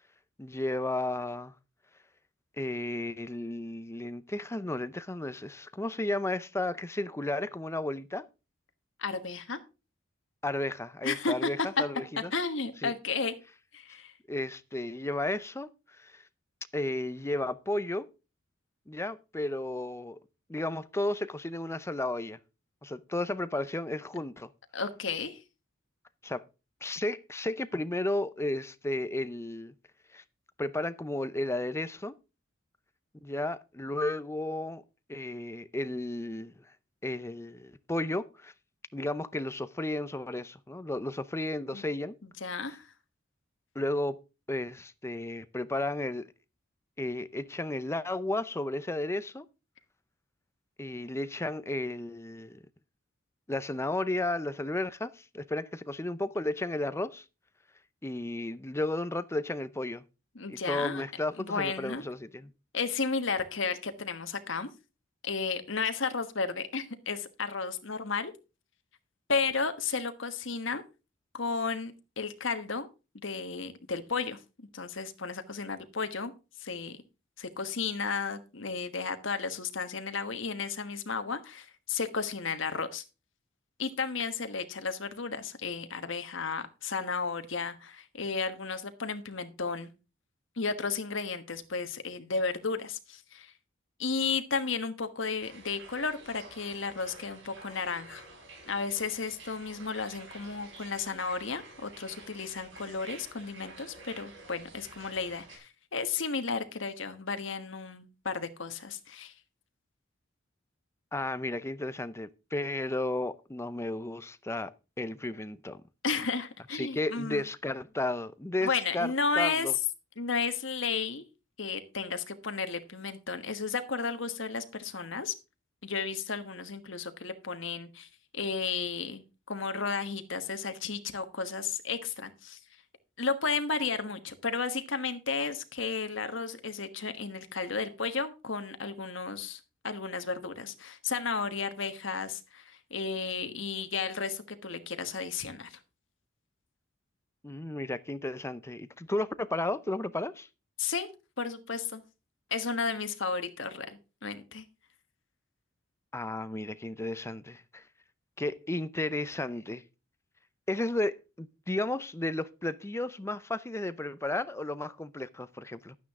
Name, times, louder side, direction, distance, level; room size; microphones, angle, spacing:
voice 1, 0.4-1.5 2.6-8.3 10.4-12.3 12.8-12.9 14.3-16.2 16.7-18.1 18.9-20.2 20.5-22.4 22.8-24.5 26.2-26.4 26.8-29.7 30.1-30.2 30.6-32.2 33.2-34.8 35.1-36.5 37.0-38.5 38.9-42.2 43.7-44.2 44.5-46.3 47.0-49.5 50.8-52.6 53.5-57.2 58.0-60.0 60.5-62.5 111.1-115.8 116.7-119.7 147.4-150.5 156.1-157.8 158.4-159.8 160.7-166.0, left 2 dB, 15° left, 0.6 m, -33 dB
voice 2, 9.0-9.6 11.0-11.5 12.3-13.3 13.7-14.1 24.7-25.4 41.7-41.8 42.2-42.9 60.3-61.0 61.4-62.0 62.7-64.7 65.2-68.3 69.3-70.8 71.3-72.9 73.1-74.4 74.7-76.3 76.6-77.0 77.4-83.0 83.8-89.9 90.6-93.5 94.0-98.2 98.7-109.3 116.0-117.4 118.6-119.7 120.2-121.2 121.6-125.3 125.8-128.1 128.3-132.6 133.2-145.8 150.8-151.1 151.4-152.0 152.5-154.6, left 5 dB, 70° left, 1.3 m, -33 dB
sound 1, 95.4-105.6, right 3 dB, 65° right, 5.3 m, -50 dB
11.5 x 9.3 x 3.6 m
head